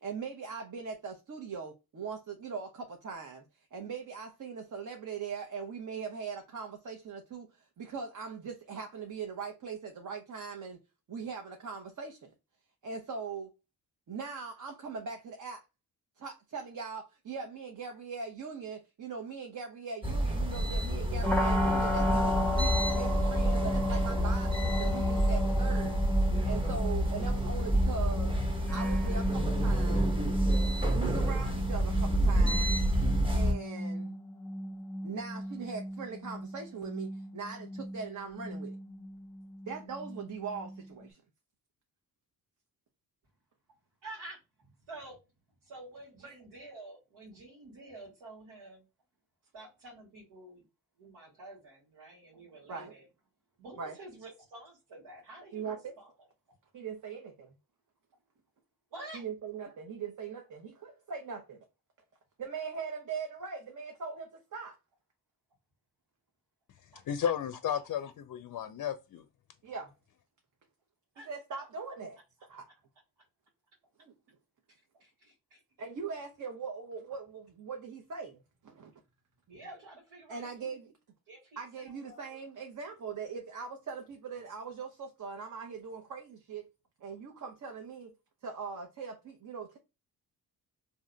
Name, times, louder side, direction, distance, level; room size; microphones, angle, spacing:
voice 1, 0.0-3.4 3.7-7.5 7.8-10.8 11.1-12.2 12.8-13.5 14.1-15.6 16.2-26.0 26.4-28.3 28.7-30.2 30.9-32.8 33.3-34.1 35.0-37.1 37.3-38.7 39.7-41.1 46.2-46.3 52.7-52.9 53.8-53.9 55.5-55.9 56.7-57.5 59.1-61.6 62.4-64.7 69.6-69.9 71.3-72.2 72.5-72.6 75.8-78.3 78.8-78.9 80.3-80.9 81.6-86.6 87.0-88.1 88.4-89.8, right 5 dB, 50° right, 0.8 m, -40 dB
sound 1, 20.0-33.5, right 1 dB, 15° right, 1.2 m, -28 dB
sound 2, 21.2-41.0, left 1 dB, 5° left, 0.8 m, -35 dB
voice 2, 44.0-44.4 44.9-45.2 45.6-48.8 49.5-50.6 51.0-53.1 53.6-56.3 58.9-59.2 66.9-67.0 71.1-71.3 71.6-71.7 74.7-75.9 79.5-80.8 81.3-82.4, right 2 dB, 90° right, 1.5 m, -49 dB
voice 3, 67.1-69.3, left 8 dB, 50° left, 0.5 m, -33 dB
3.6 x 2.8 x 2.2 m
supercardioid pair, 50°, 40 cm